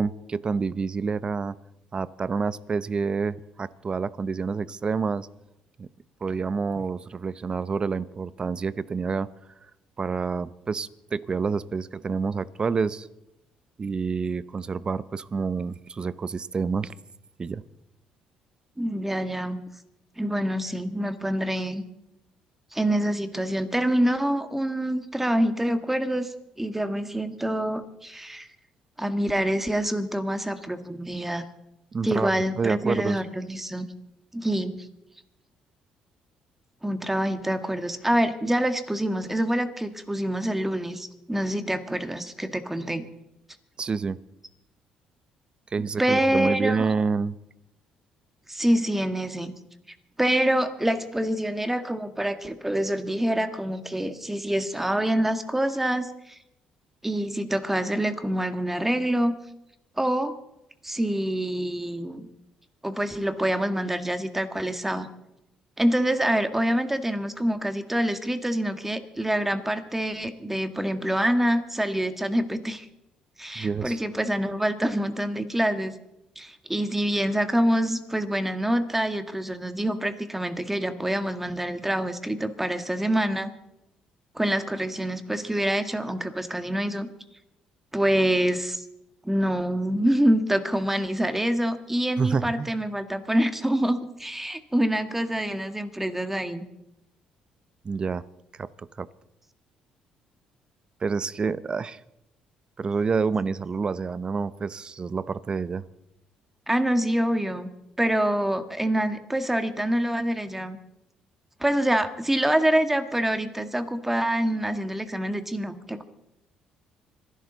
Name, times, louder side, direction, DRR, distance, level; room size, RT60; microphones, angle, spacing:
voice 1, 0.0-1.5 1.9-5.3 5.8-5.9 6.2-9.3 10.0-13.1 13.8-16.9 17.4-17.6 31.9-33.2 43.8-44.2 45.7-47.4 73.6-74.0 92.2-92.7 97.8-98.2 98.5-99.1 101.0-102.0 102.8-105.8, right 5 dB, 35° right, 18 dB, 0.7 m, -28 dB
voice 2, 18.8-19.7 20.2-21.8 22.7-28.5 29.0-31.5 32.0-33.9 34.3-34.9 36.8-43.1 46.0-46.9 48.5-49.5 50.2-56.4 57.0-59.3 60.0-60.3 60.8-62.3 62.8-65.1 65.8-72.9 73.4-76.0 76.4-83.5 84.4-87.1 87.9-88.9 89.2-96.7 106.7-107.7 108.0-110.8 111.6-116.0, right 1 dB, 10° right, 9 dB, 1.6 m, -26 dB
26.0 x 11.5 x 4.0 m, 0.86 s
supercardioid pair, 65°, 3 cm